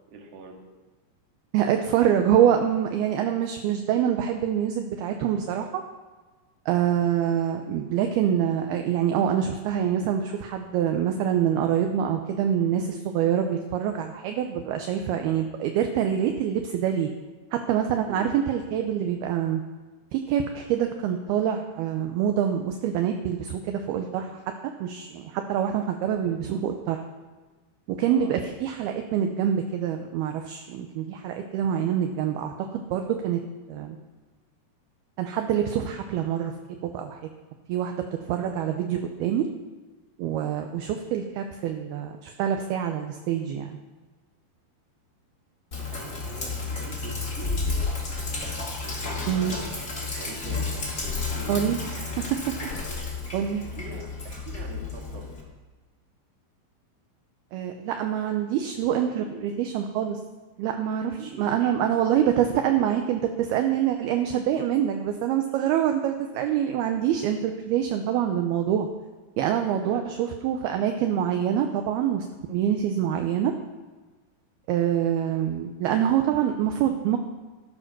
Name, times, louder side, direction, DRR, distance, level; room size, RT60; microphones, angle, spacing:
voice 1, 0.1-0.6 18.1-18.3 28.0-28.4 38.5-38.6 45.8-48.5 48.8-51.7 51.9-52.1 53.2-55.3 59.1-59.5 60.8-62.0 63.7-63.9 69.8-70.0, right 3 dB, 45° right, 0 dB, 2.4 m, -43 dB
voice 2, 1.5-5.8 6.7-17.1 17.5-19.6 20.1-24.3 24.8-27.0 27.9-33.4 33.7-34.0 35.2-36.5 36.8-37.3 37.7-39.5 40.2-43.8 49.3-49.5 51.5-53.6 57.5-60.2 60.6-68.9 69.4-73.5 74.7-77.2, right 9 dB, 80° right, 5 dB, 2.3 m, -25 dB
Sink (filling or washing), 45.7-55.4, left 3 dB, 35° left, 1.3 m, -32 dB
14.0 x 11.5 x 6.1 m, 1.3 s
omnidirectional pair, 5.4 m